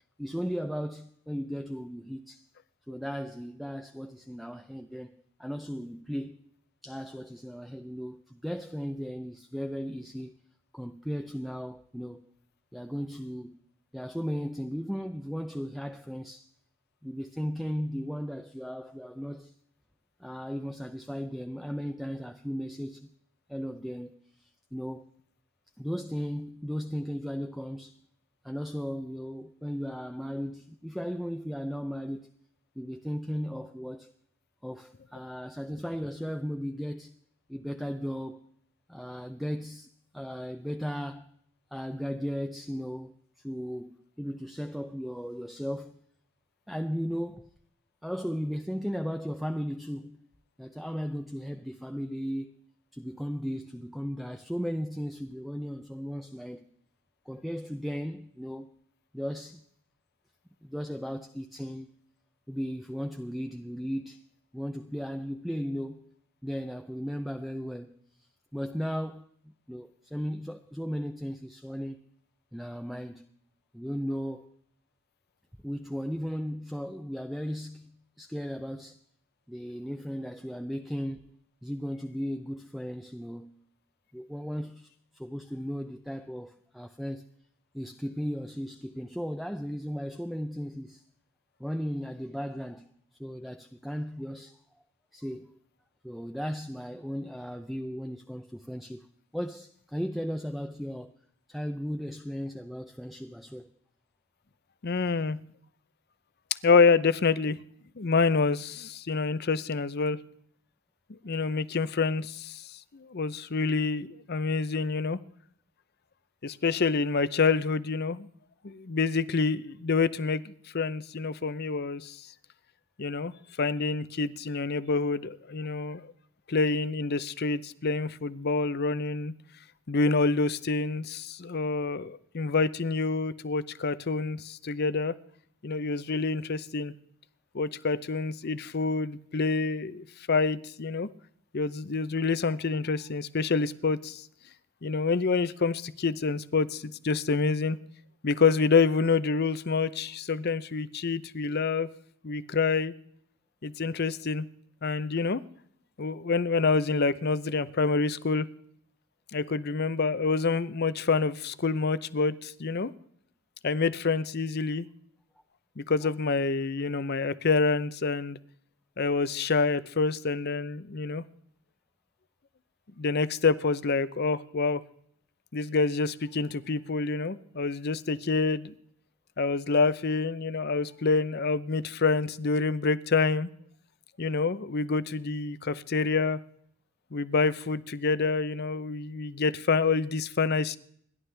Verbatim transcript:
It's only about when you get home you eat. So that's the that's what is in our head then, and also you play. That's what is in our head. You know, to get friends then is very very easy compared to now. You know, you are going to there are so many things. Even if you want to add friends, you'll be thinking the one that you have you have not uh, even satisfied them. How many times have you messaged all of them? You know, those thing those thinking usually comes, and also you know when you are married, if you are even if you are not married, you'll be thinking of what? Of um satisfying yourself, maybe get a better job, um get um better um gadget, you know, to maybe to set up your yourself. And you know, also you'll be thinking about your family too, that how am I going to help the family to become this, to become that. So many things will be running on someone's mind compared to then, you know, just just about eating. Maybe if you want to read, you read. You want to play and you play, you know. Then I could remember very well. But now, you know, so many so so many things is running in our mind. We don't know which one. Even so we are very sc- scared about the new friend that we are making. Is it going to be a good friends? You know, one one's supposed to know the type of uh, friends is keeping or she is keeping. So that's the reason why so many things is running at the background, so that we can't just say. So that's my own uh, view when it comes to friendship. What can you tell us about your childhood experience about friendship as well? Mm. Oh yeah, definitely. Mine was, you know, interesting as well. You know, making friends was really amazing, you know, especially in my childhood, you know. Basically, the way to make friends, you know, for me was, you know, finding kids in your neighborhood, you know, playing in the streets, playing football, running, doing all those things, uh, inviting you to watch cartoons together. You know, it was really interesting. Watch cartoons, eat food, play, fight, you know. It was, it was really something interesting, especially sports. You know, when, when it comes to kids and sports, it's just amazing because we don't even know the rules much. Sometimes we cheat, we laugh, we cry. It's interesting. And, you know, w- when, when I was in like nursery and primary school, I could remember I wasn't much fan of school much, but, you know, I made friends easily because of my, you know, my appearance. And I was shy at first, and then, you know, the next step was like, oh wow, this guy's just speaking to people. You know, I was just a kid. I was laughing. You know, I was playing. I'll meet friends during break time. You know, we go to the cafeteria. We buy food together. You know, we, we get fun, all these fun ice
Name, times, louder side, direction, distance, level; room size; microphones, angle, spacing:
voice 1, 0.2-2.4 2.9-6.4 6.8-10.3 10.7-12.3 12.7-13.6 13.9-16.5 17.0-19.5 20.2-23.1 23.5-25.1 25.8-28.0 28.4-32.3 32.8-34.1 34.6-37.2 37.5-38.4 38.9-39.9 40.1-41.3 41.7-43.2 43.4-46.0 46.7-47.5 48.0-50.2 50.6-52.5 52.9-56.7 57.3-58.7 59.1-59.6 60.6-61.9 62.5-64.2 64.5-66.1 66.4-68.0 68.5-69.3 69.7-72.0 72.5-73.3 73.7-74.5 75.6-77.9 78.2-79.0 79.5-81.3 81.6-83.5 84.1-87.2 87.7-91.0 91.6-92.9 93.2-94.6 95.1-95.6 96.0-99.1 99.3-101.1 101.5-103.7, equal, ahead, 0.6 m, -36 dB
voice 2, 104.8-105.4 106.6-107.6 108.0-110.2 111.2-115.2 116.4-118.3 118.6-122.3 123.0-123.3 123.6-126.1 126.5-129.3 129.9-135.1 135.6-136.9 137.5-141.1 141.5-144.2 144.8-147.8 148.2-151.9 152.2-152.9 153.6-154.5 154.8-155.4 156.0-158.5 159.3-162.9 163.6-164.9 165.8-168.4 169.0-171.2 173.0-174.8 175.5-178.7 179.4-183.5 184.2-186.4 187.1-190.8, left 4 dB, 50° left, 0.7 m, -27 dB
29.0 x 11.5 x 3.4 m
head